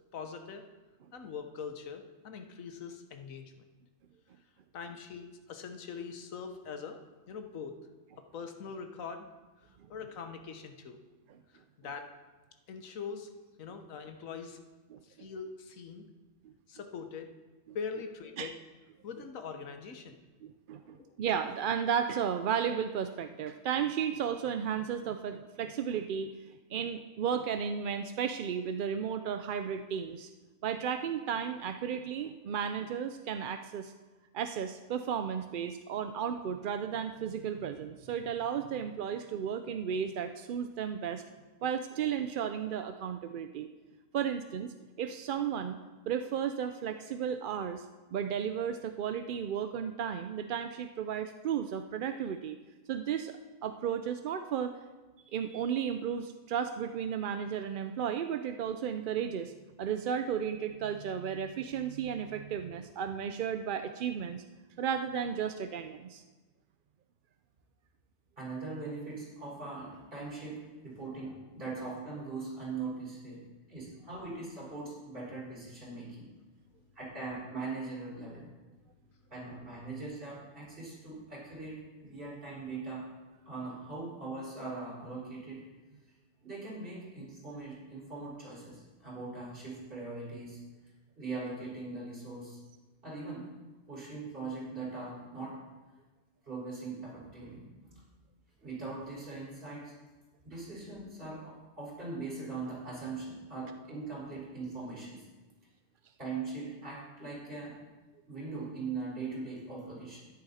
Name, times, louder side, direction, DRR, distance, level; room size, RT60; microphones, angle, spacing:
voice 1, 0.1-0.6 1.1-3.6 4.7-7.0 7.3-7.8 8.2-9.3 9.6-11.0 11.5-12.1 12.7-13.3 13.6-14.6 15.0-16.1 16.7-17.3 17.7-18.5 19.0-20.2 20.8-21.1, left 6 dB, 85° left, 6 dB, 1.4 m, -42 dB
voice 2, 14.9-15.3 16.4-16.5 18.4-18.5 20.4-26.3 26.7-30.3 30.6-33.9 34.3-41.2 41.6-43.7 44.1-45.8 46.1-47.8 48.1-52.6 52.9-54.8 55.3-59.5 59.8-64.4 64.8-66.2, right 8 dB, 65° right, 8 dB, 0.5 m, -34 dB
voice 3, 68.4-73.4 73.7-76.3 76.9-78.5 79.3-83.0 83.4-85.6 86.4-90.6 91.1-92.6 93.0-93.5 93.9-95.6 96.4-98.0 98.6-99.9 100.4-105.2 106.2-107.8 108.2-110.3, right 3 dB, 40° right, -7 dB, 4.9 m, -41 dB
12.5 x 10.5 x 4.2 m, 1.2 s
omnidirectional pair, 1.4 m